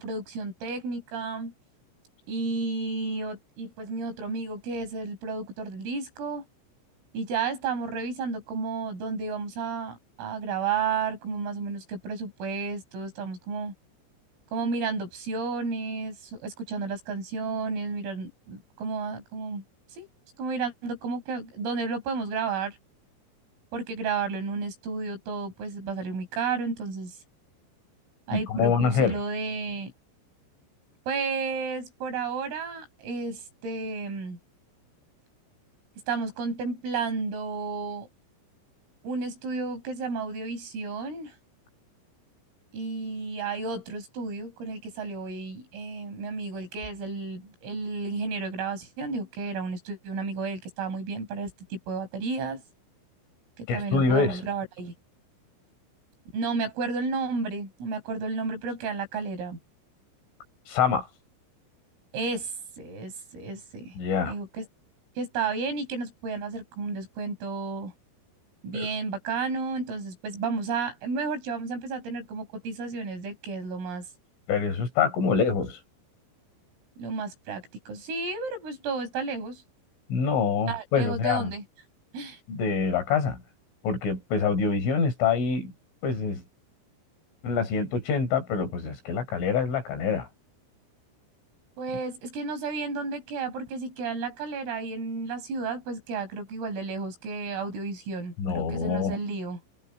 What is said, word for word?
producción técnica. Y, y pues mi otro amigo que es el productor del disco. Y ya estábamos revisando como dónde íbamos a, a grabar, como más o menos qué presupuesto, estábamos como, como mirando opciones, escuchando las canciones, mirando como, como, sí, como mirando como que dónde lo podemos grabar, porque grabarlo en un estudio todo pues va a salir muy caro, entonces ¿Y ahí cómo van a propuse hacer? lo de, pues por ahora, este, estamos contemplando un estudio que se llama Audiovisión y hay otro estudio con el que salió hoy eh, mi amigo, el que es el, el ingeniero de grabación, dijo que era un estudio de un amigo de él que estaba muy bien para este tipo de baterías, que ¿Qué también lo estudio podemos es? grabar ahí. No me acuerdo el nombre, no me acuerdo el nombre, pero queda en La Calera. Sama. Ese, ese, ese. Me Ya. dijo que, que estaba bien y que nos podían hacer como un descuento bien bacano. Entonces, pues vamos a, mejor dicho, vamos a empezar a tener como cotizaciones de qué es lo más, Pero eso está como lejos. lo más práctico. Sí, pero pues todo está lejos. No, Ah, pues o ¿lejos de sea, dónde? de la casa. Porque pues Audiovisión está ahí, pues es en la ciento ochenta, pero pues es que la Calera es la Calera. Pues es que no sé bien dónde queda, porque si queda en La Calera y en la ciudad, pues queda creo que igual de lejos que Audiovisión. Creo que ese no es No, el lío.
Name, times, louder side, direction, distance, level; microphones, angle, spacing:
voice 1, 0.0-1.5 2.3-6.5 7.1-13.7 14.5-19.6 19.9-20.1 20.4-22.8 23.7-27.1 28.3-29.9 31.1-34.4 36.1-38.1 39.0-41.3 42.7-52.6 53.6-54.9 56.3-59.6 62.1-64.0 64.3-64.7 65.2-67.9 68.6-74.1 77.0-79.6 80.7-81.6 82.1-82.4 91.8-99.6, right 4 dB, 85° right, 9.0 m, -32 dB
voice 2, 28.3-29.2 53.7-54.4 60.7-61.1 64.0-64.3 68.7-68.9 74.5-75.8 80.1-81.5 82.5-83.4 83.8-85.7 86.0-86.4 87.4-90.3 98.4-99.2, left 5 dB, 75° left, 7.5 m, -25 dB
omnidirectional pair, 5.8 m